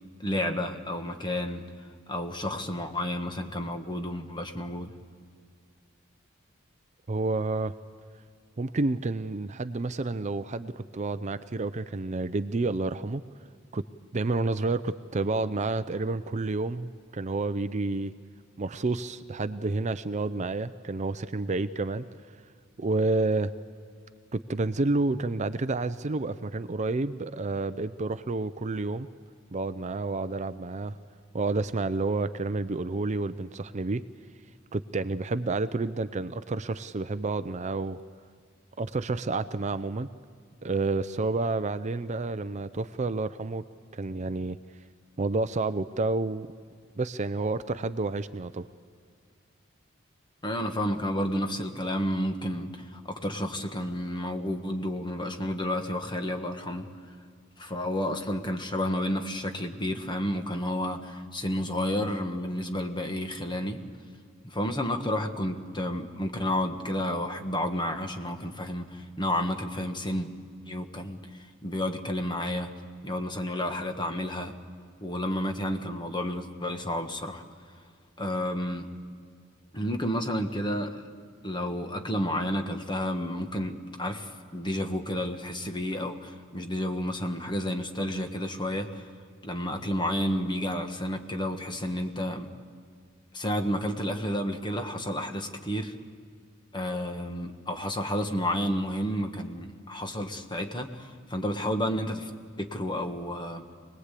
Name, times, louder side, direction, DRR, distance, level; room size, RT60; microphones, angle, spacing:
voice 1, 0.2-1.6 2.1-4.9 50.4-56.9 57.6-63.8 64.4-70.3 70.7-72.7 73.0-74.5 75.0-77.4 78.2-78.9 79.7-81.0 81.4-89.1 89.4-92.5 93.3-95.9 96.7-102.3 102.6-103.6, left 1 dB, 25° left, 5 dB, 1.5 m, -31 dB
voice 2, 7.1-7.7 8.6-13.2 13.7-13.8 14.1-18.1 18.6-22.1 22.8-23.5 24.3-29.1 29.5-31.0 31.3-34.0 34.7-38.0 38.8-40.1 40.6-43.6 43.9-44.6 45.2-46.5 47.0-48.7, right 3 dB, 35° right, 12 dB, 0.5 m, -29 dB
25.5 x 20.0 x 8.3 m, 2.1 s
head